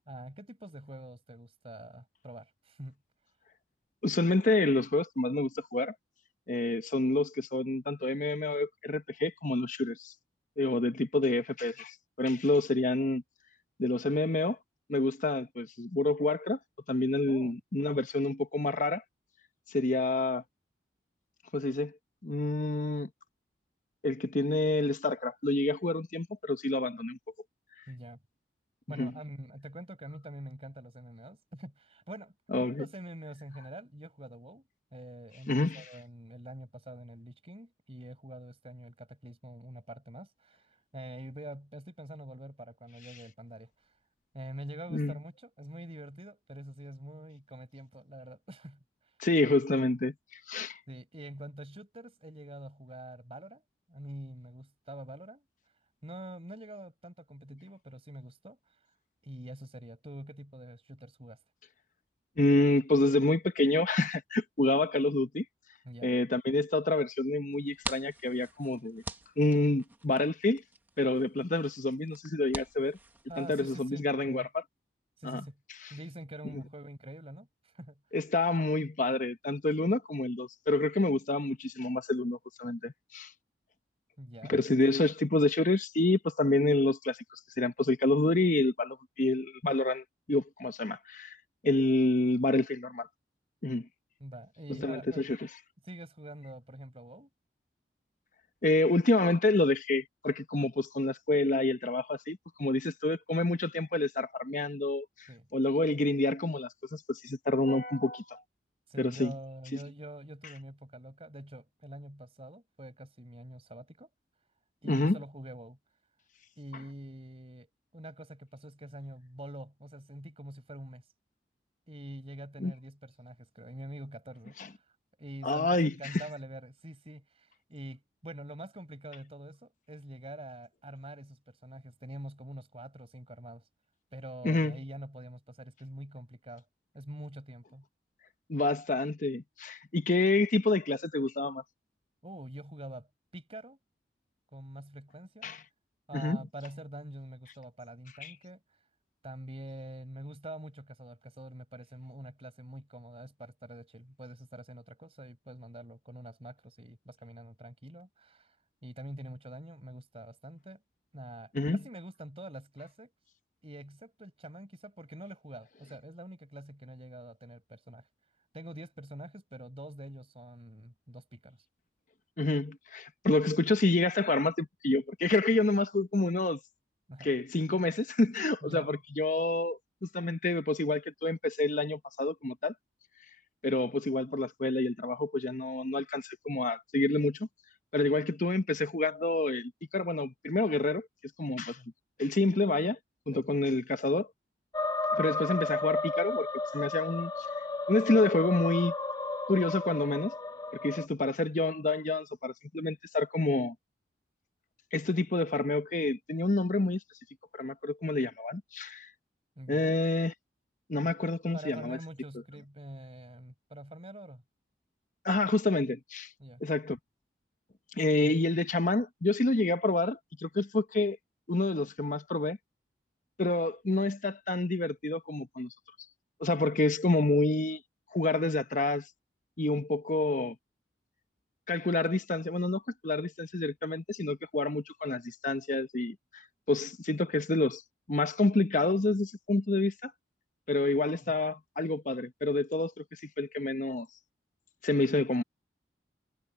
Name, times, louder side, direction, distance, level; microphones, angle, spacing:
voice 1, 0.1-3.0 17.3-17.5 27.9-28.2 28.9-32.3 32.8-34.6 34.9-43.7 44.3-48.8 50.9-53.6 53.9-55.4 56.0-58.6 59.2-61.4 65.8-66.2 73.3-74.5 75.2-75.6 75.9-78.0 84.2-84.5 94.2-95.3 95.8-97.3 105.3-105.5 108.9-114.1 114.8-115.8 116.6-117.7 117.9-121.0 121.9-124.8 125.2-133.6 134.1-136.6 136.9-137.9 142.2-143.1 143.3-143.8 144.5-145.5 146.1-148.6 149.2-158.6 158.8-160.8 161.1-163.1 163.6-168.1 168.5-171.6 177.1-177.3 178.6-179.0 188.0-188.1 193.3-193.5 209.6-210.0 211.0-211.1 211.5-214.4 216.4-216.6 218.2-218.3 241.2-241.4, right 1 dB, 35° right, 5.2 m, -45 dB
voice 2, 4.0-5.9 6.5-10.1 10.6-13.2 13.8-14.6 14.9-16.6 16.9-19.0 19.7-20.4 21.5-21.9 22.2-23.1 24.0-27.2 29.0-29.1 32.5-32.9 35.5-35.9 44.9-45.1 49.2-50.8 62.4-65.4 66.0-69.0 69.4-70.6 71.0-73.0 73.4-74.6 75.2-75.4 75.8-75.9 78.1-83.3 84.4-91.4 91.6-93.1 93.6-93.8 94.7-95.4 98.6-108.4 109.0-109.3 114.9-115.2 122.6-122.7 124.6-124.7 125.4-126.2 134.4-134.8 138.5-141.6 145.4-145.6 146.1-146.4 148.2-148.3 161.5-161.8 172.4-176.6 177.2-182.7 183.6-187.4 187.9-191.1 191.4-191.8 192.2-193.0 193.3-194.3 195.1-196.5 196.7-198.9 199.5-200.3 200.8-203.7 204.9-207.0 207.5-209.1 209.7-210.3 210.9-212.0 215.2-216.3 216.6-217.0 218.0-221.2 221.5-222.6 223.4-225.7 226.4-227.8 228.1-229.1 229.6-230.5 231.7-237.8 238.1-240.1 240.7-243.0 243.4-244.1 244.8-245.4, left 2 dB, 45° left, 0.9 m, -28 dB
sound 1, 67.5-73.8, right 2 dB, 10° right, 1.3 m, -45 dB
sound 2, 194.7-201.1, left 3 dB, 20° left, 0.5 m, -33 dB
head